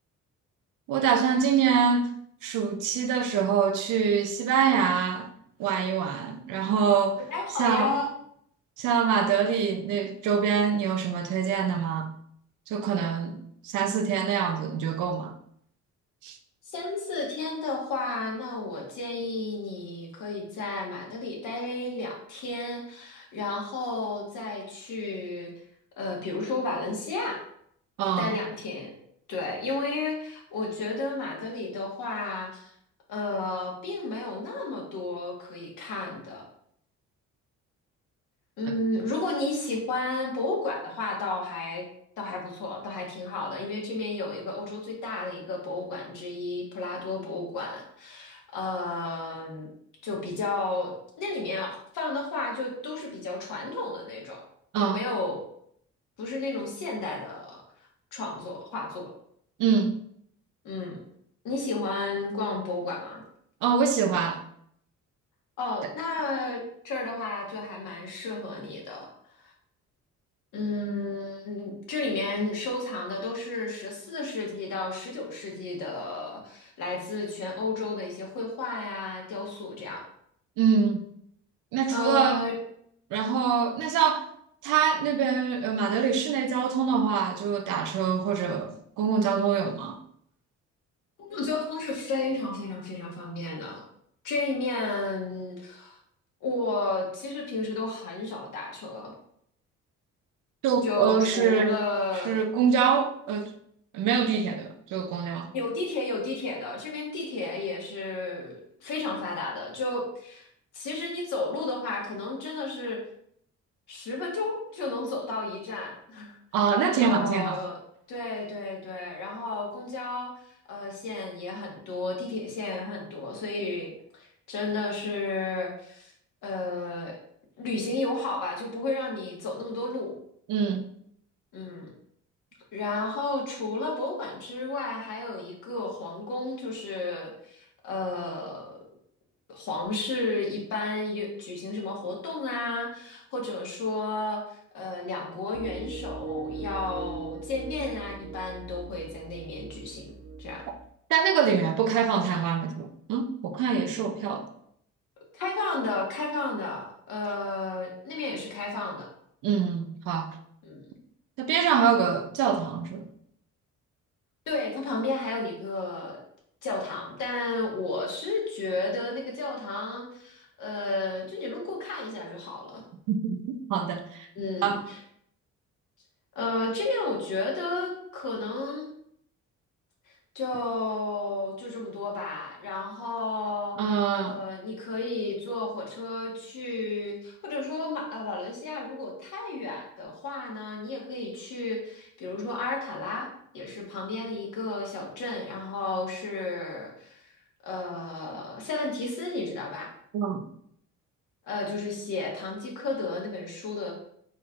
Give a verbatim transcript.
我打算今年暑期的时候去西班牙玩一玩，然后哎，好像呀。像马德里那周边，你有什么推荐的吗？就可能三四天的样子，你觉得够吗？三四天的话，那我建议你可以在马德里待两天，然后再去呃，比如说瓦伦西亚待嗯，两天。对，因为我觉得马德里的话，呃，并没有那么多可以看的。嗯，如果你喜欢博物馆的话，倒还倒还不错，倒还挺好的。因为这边有一个欧洲最大的一个博物馆之一——普拉多博物馆，呃，就比较那里面放的画就都是比较传统的那种，就没嗯，有不是那种现代的创作画作。嗯，嗯，你喜欢逛博物馆吗？哦，我喜欢。哦，那这儿的话就还蛮适合你的。嗯，这里面收藏的都是十四世纪到十九世纪的，来自全欧洲的一些绘画呀、雕塑这样。嗯，那除了，呃，然后那像他那边呃马德里市内交通的话，就打车或者公共交通有吗？公共交通是非常非常非常方便的。这一面我其实平时都很少打车，就就呃除是是了公交，呃没有地铁的，就公交。有地铁有地铁的，这边地铁也是非常发达的。就其实你走路的话，可能真的是十分钟就能走到一站。啊，那挺然好挺好。后对对对，然后公交呃线也很多，地铁线也很多，所以真的是呃旅行友好吧，就不会让你走那么多路。嗯嗯。然后除了博物馆之外，还有一个皇宫，就是呃，皇室一般有举行什么活动啊，或者说呃两国元首要见面啊，一般都会在那面举行。这样但那个里面不开放参观的是吧？嗯，我看也售票的。开放的，开放的，呃，那边也是开放的。嗯，好。嗯。它边上还有个教堂是吧？对，它旁边还有一个教堂，但我是觉得那个教堂，呃，就你路过看一下就好了。好的。嗯，呃，这边我觉得可能就就这么多吧。然后，嗯呃，你可以坐火车去，或者说马呃瓦伦西亚如果太远的话呢，你也可以去，比如说阿尔卡拉，也是旁边的一个小镇，然后是呃塞万提斯，你知道吧？嗯呃，就是写《堂吉诃德》那本书的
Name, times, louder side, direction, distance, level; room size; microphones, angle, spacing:
voice 1, 0.9-2.1 2.4-5.3 5.6-7.2 7.6-7.9 8.8-12.1 12.7-13.4 13.6-15.3 16.2-16.4 28.0-28.3 54.7-55.1 59.6-60.0 63.6-64.4 80.6-81.1 81.7-82.4 83.1-84.3 84.6-90.0 100.6-101.8 102.2-103.5 103.9-105.5 116.5-117.6 130.5-130.9 151.1-154.5 159.4-160.3 161.4-163.0 173.1-174.3 174.6-174.8 183.8-184.4 200.1-200.5, right 7 dB, 90° right, 0.6 m, -25 dB
voice 2, 7.3-8.1 16.6-25.5 26.0-27.4 28.2-28.9 29.3-32.7 33.1-36.4 38.6-41.8 42.2-49.7 50.0-54.4 54.8-55.4 56.2-57.6 58.1-59.1 60.6-61.0 61.4-63.2 65.6-69.1 69.4-69.5 70.5-80.1 81.9-82.5 91.2-93.8 94.2-96.0 96.4-99.1 100.8-102.4 105.5-110.5 110.7-113.0 113.9-116.3 116.9-117.8 118.1-120.3 120.7-126.1 126.4-127.2 127.6-130.1 131.5-131.9 132.7-138.8 139.5-150.1 150.4-150.7 155.3-159.1 160.6-160.9 164.5-166.2 166.6-172.8 174.3-175.0 176.3-178.9 180.3-183.8 184.2-193.3 193.5-197.3 197.6-199.9 201.5-203.9, left 3 dB, 85° left, 1.5 m, -32 dB
sound 1, 145.5-150.9, right 5 dB, 40° right, 0.6 m, -40 dB
4.5 x 4.3 x 2.4 m
cardioid pair, 90°, 30 cm